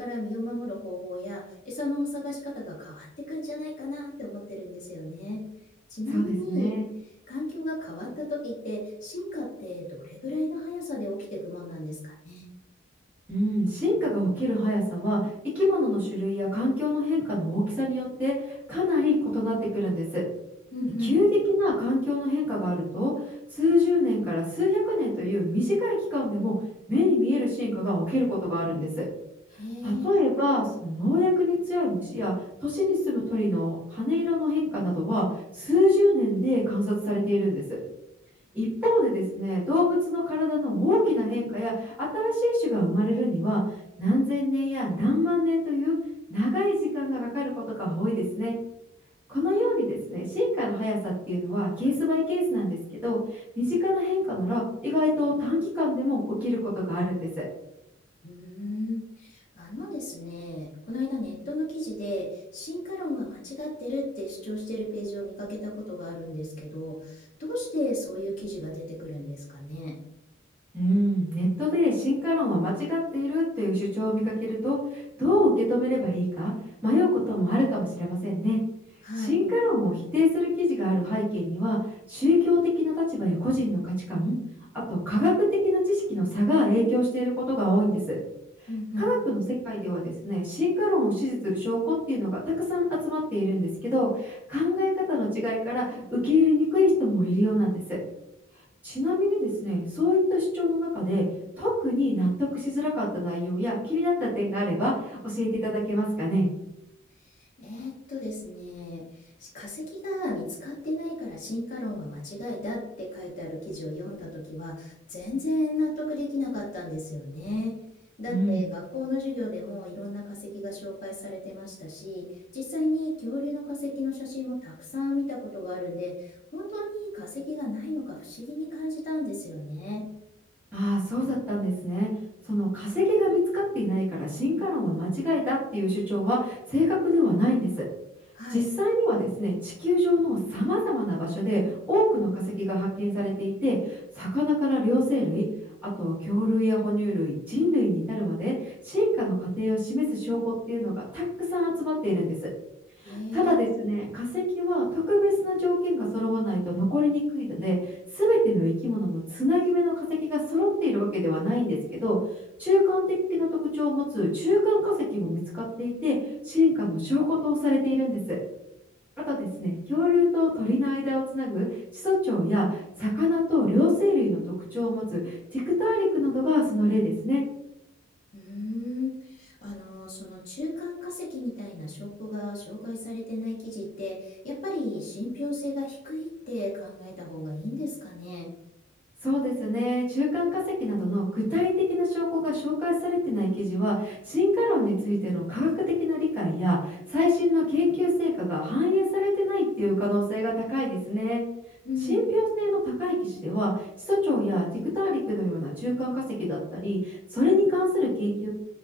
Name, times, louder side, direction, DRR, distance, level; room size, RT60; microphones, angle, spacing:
voice 1, 0.0-5.5 5.9-6.8 7.3-12.5 20.7-21.2 29.5-30.1 58.2-69.9 79.0-79.3 88.7-89.1 107.2-117.8 118.2-130.1 138.3-138.7 153.0-153.5 178.3-188.5 201.8-202.3, left 1 dB, 35° left, -5 dB, 0.5 m, -34 dB
voice 2, 6.1-6.9 13.3-20.2 21.0-26.5 26.9-29.0 29.8-32.3 32.6-35.2 35.5-37.6 38.5-43.6 44.0-46.0 46.3-48.5 49.3-57.5 70.7-76.5 76.8-78.6 79.2-81.8 82.1-84.3 84.9-85.3 85.6-88.2 89.0-89.4 89.6-92.4 92.7-97.8 98.8-101.2 101.6-106.5 118.3-118.6 130.7-132.1 132.4-137.7 138.5-145.4 145.8-151.2 151.5-152.4 153.0-162.2 162.6-163.5 163.7-166.2 166.4-168.4 169.3-171.7 171.9-174.4 174.7-177.4 189.2-201.4 202.1-204.7 204.9-208.5, left 1 dB, 10° right, -10 dB, 1.0 m, -25 dB
2.4 x 2.3 x 2.3 m, 0.87 s
head